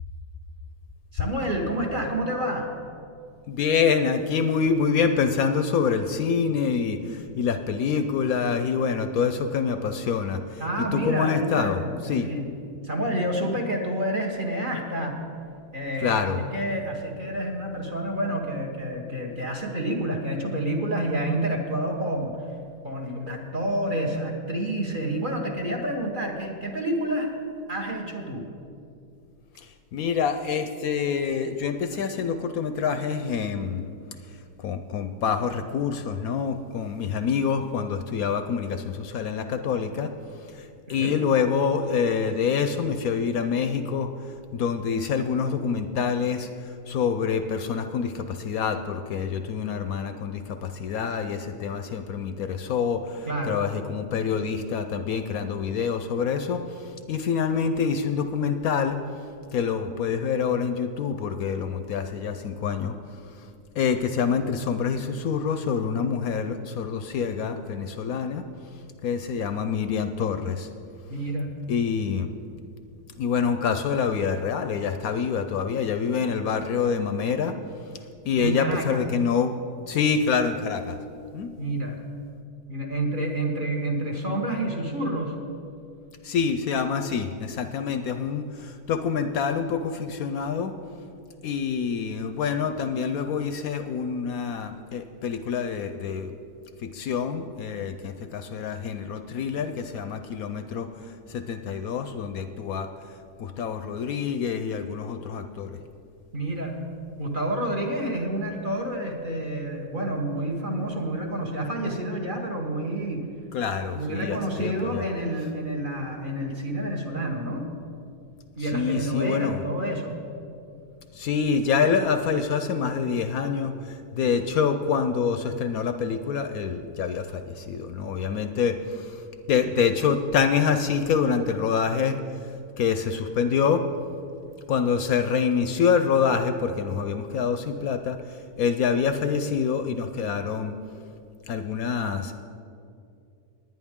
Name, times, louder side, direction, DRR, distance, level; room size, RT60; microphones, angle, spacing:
voice 1, 1.1-2.7 10.6-12.5 12.8-15.2 15.7-22.3 22.8-27.3 27.7-28.5 31.9-32.0 40.9-41.2 53.3-53.6 71.1-71.5 78.4-79.0 81.6-82.0 82.7-85.3 106.3-106.8 107.2-113.3 113.9-117.6 118.5-120.2 124.2-124.3, right 1 dB, 35° right, 0 dB, 1.3 m, -29 dB
voice 2, 3.5-10.6 10.9-11.8 12.0-12.3 16.0-16.4 29.6-33.9 34.6-40.1 40.4-59.0 59.5-62.9 63.3-63.5 63.8-68.4 69.0-70.7 71.7-72.3 73.2-77.6 78.2-79.5 79.9-81.0 81.3-81.5 86.2-90.8 91.4-96.4 96.8-102.9 103.4-105.8 113.5-115.0 118.6-119.6 121.1-132.2 132.8-133.8 134.7-140.7 141.5-142.4, left 6 dB, 70° left, 9 dB, 1.0 m, -26 dB
20.0 x 9.4 x 3.6 m, 2.5 s
omnidirectional pair, 1.7 m